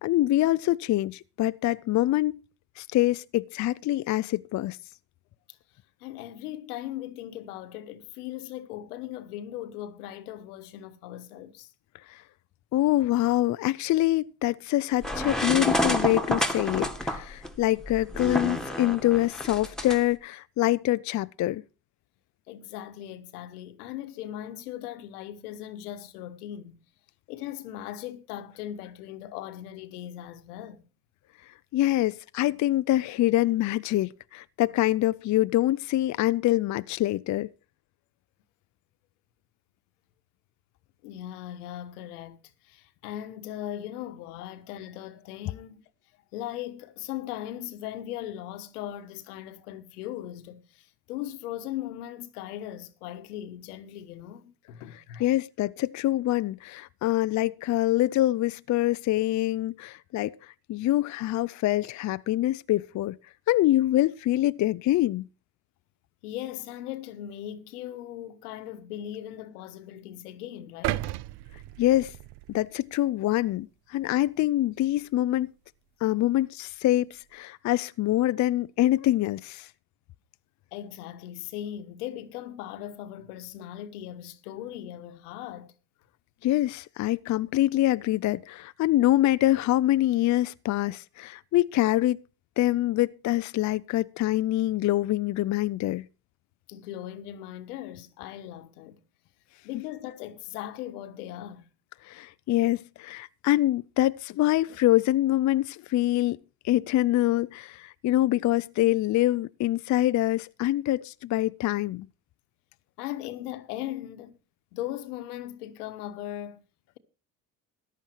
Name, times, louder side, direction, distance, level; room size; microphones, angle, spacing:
voice 1, 0.0-2.4 2.8-4.8 12.1-12.2 12.7-21.6 31.7-37.5 55.2-60.4 60.7-63.2 63.5-65.3 71.8-72.1 72.5-75.5 76.0-79.7 86.4-92.2 92.6-96.0 102.1-106.4 106.6-112.1, left 15 dB, 40° left, 0.5 m, -25 dB
voice 2, 6.0-11.7 22.5-26.7 27.3-30.8 32.5-32.6 41.0-42.4 42.6-45.8 46.3-55.3 66.2-71.1 80.7-85.7 96.7-99.0 99.6-101.7 113.0-114.3 114.7-116.6, left 12 dB, 85° left, 1.4 m, -38 dB
sound 1, 15.0-20.0, equal, ahead, 2.0 m, -29 dB
sound 2, 70.8-73.0 73.5-73.6, right 16 dB, 60° right, 0.7 m, -34 dB
14.0 x 11.0 x 4.6 m
supercardioid pair, 85°, 45 cm